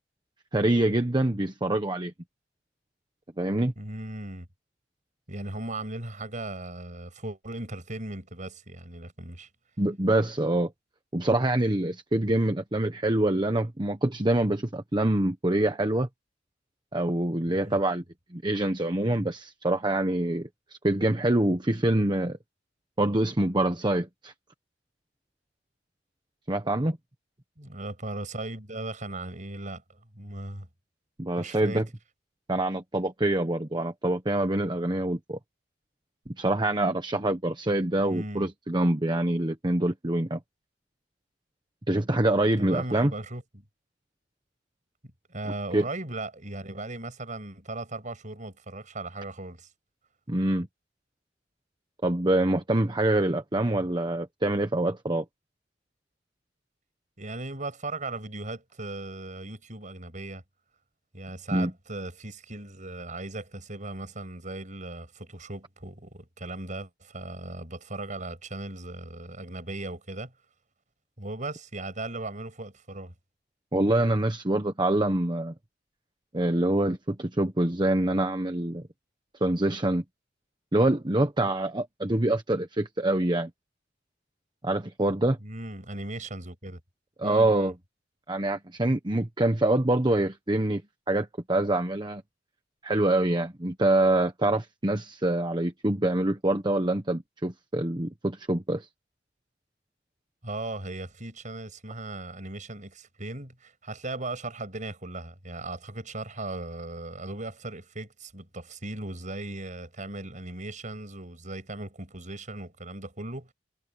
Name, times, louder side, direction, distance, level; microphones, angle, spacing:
voice 1, 0.5-2.1 3.4-3.7 9.8-10.7 11.1-16.1 16.9-18.0 18.3-20.5 20.8-22.4 23.0-24.3 26.5-27.0 31.2-31.8 32.5-35.4 36.3-40.4 41.9-43.1 45.7-45.8 50.3-50.7 52.0-55.2 61.5-61.7 73.7-75.5 76.3-78.8 79.4-80.0 80.7-83.5 84.6-85.4 87.2-87.7 88.3-90.8 91.1-92.2 92.8-98.9, right 1 dB, 25° right, 1.3 m, -25 dB
voice 2, 3.8-4.5 5.3-9.5 12.1-12.3 17.5-17.8 27.6-30.7 31.4-31.8 38.0-38.5 42.6-43.6 45.3-49.7 57.2-60.4 61.1-70.3 71.2-73.1 85.4-86.8 87.2-87.7 100.4-113.5, right 2 dB, 45° right, 7.7 m, -37 dB
head